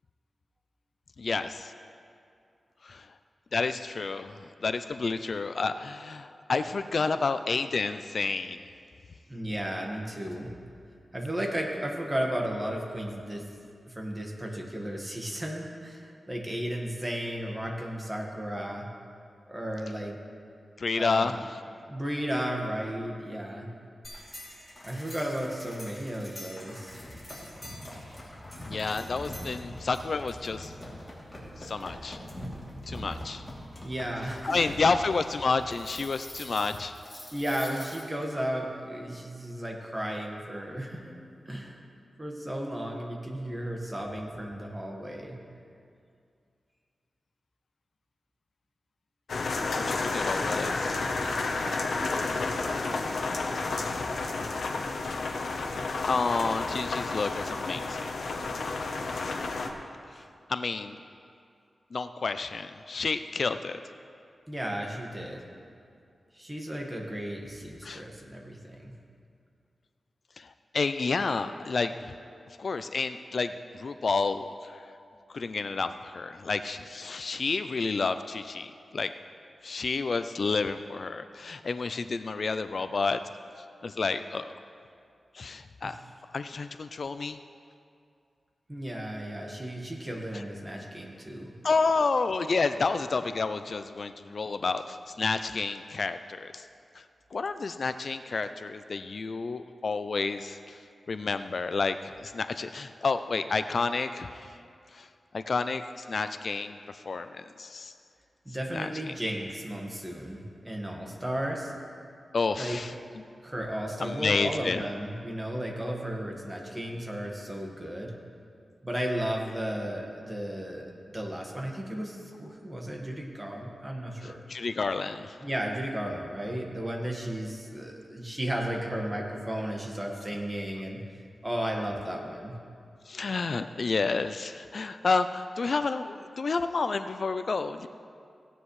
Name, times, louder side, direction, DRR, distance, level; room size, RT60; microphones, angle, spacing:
voice 1, 1.2-1.7 2.8-3.1 3.5-8.7 20.8-21.6 28.6-30.7 31.6-32.2 32.9-33.4 34.4-37.0 49.7-51.4 56.1-58.2 60.2-60.3 60.5-61.0 61.9-63.8 67.8-68.0 70.4-72.2 72.6-74.9 75.3-79.1 79.6-83.2 83.8-84.5 85.3-86.0 86.3-87.4 90.3-90.4 91.6-96.6 96.9-97.1 97.3-100.8 101.1-104.6 104.9-105.1 105.3-107.9 108.7-109.1 112.3-112.9 114.0-114.8 124.2-125.4 133.1-137.9, left 4 dB, 60° left, 10 dB, 0.3 m, -30 dB
voice 2, 9.3-10.5 11.1-13.5 13.8-18.9 19.5-20.2 21.0-21.5 21.9-23.7 24.8-27.0 33.8-34.6 37.3-41.2 41.4-41.8 42.2-45.4 60.1-60.2 64.5-65.4 66.3-68.9 85.8-85.9 88.7-91.5 108.4-111.7 112.6-112.8 113.4-118.1 118.8-124.4 125.4-131.0 131.4-132.5, equal, 15° right, 0 dB, 1.5 m, -34 dB
sound 1, 24.0-38.3, left 1 dB, 25° left, 2.8 m, -43 dB
sound 2, 49.3-59.7, left 3 dB, 85° left, 0.8 m, -31 dB
16.5 x 9.7 x 3.2 m, 2.4 s
wide cardioid pair, 100°, 0 cm